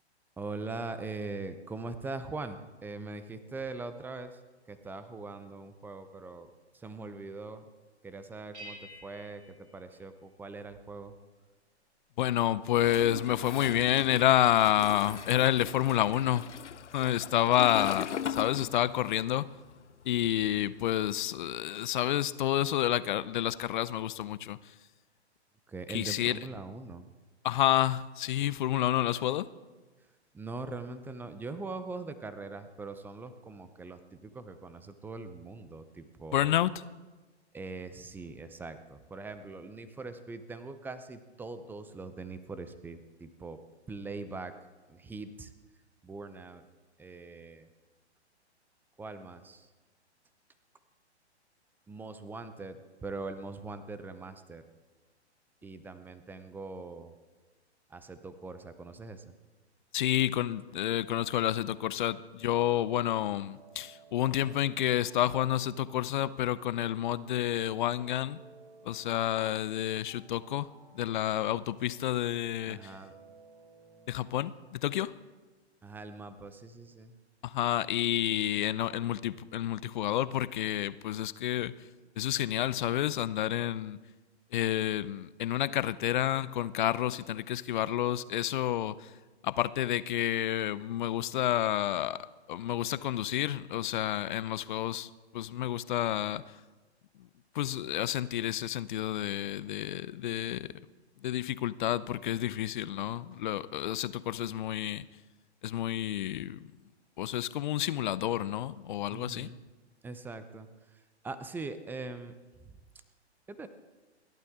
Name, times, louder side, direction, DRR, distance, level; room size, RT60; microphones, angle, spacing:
voice 1, 0.4-4.4 4.7-7.6 8.0-11.1 25.7-27.1 30.3-36.5 37.5-43.6 43.9-44.5 44.9-45.5 46.0-46.7 47.0-47.7 49.0-49.7 51.9-54.6 55.6-57.2 57.9-59.4 72.7-73.1 75.8-77.1 109.1-109.6 110.0-112.3 113.5-113.7, right 3 dB, 5° right, 11 dB, 0.6 m, -42 dB
sound 1, 8.5-10.8, right 1 dB, 90° right, 3.4 m, -51 dB
voice 2, 12.2-16.5 16.9-19.5 20.0-24.6 25.9-26.4 27.4-29.5 36.3-36.7 59.9-68.4 68.8-72.9 74.1-75.1 77.4-81.7 82.2-84.0 84.5-89.1 89.4-96.5 97.5-100.7 101.2-105.0 105.6-106.6 107.2-109.5, left 12 dB, 45° left, 17 dB, 0.6 m, -29 dB
Toilet flush, 12.8-19.2 19.5-21.1, left 8 dB, 90° left, 0.5 m, -40 dB
sound 2, 63.6-74.4, right 3 dB, 45° right, 4.3 m, -58 dB
29.0 x 12.0 x 3.7 m, 1.3 s
figure-of-eight pair, 120°, 34 cm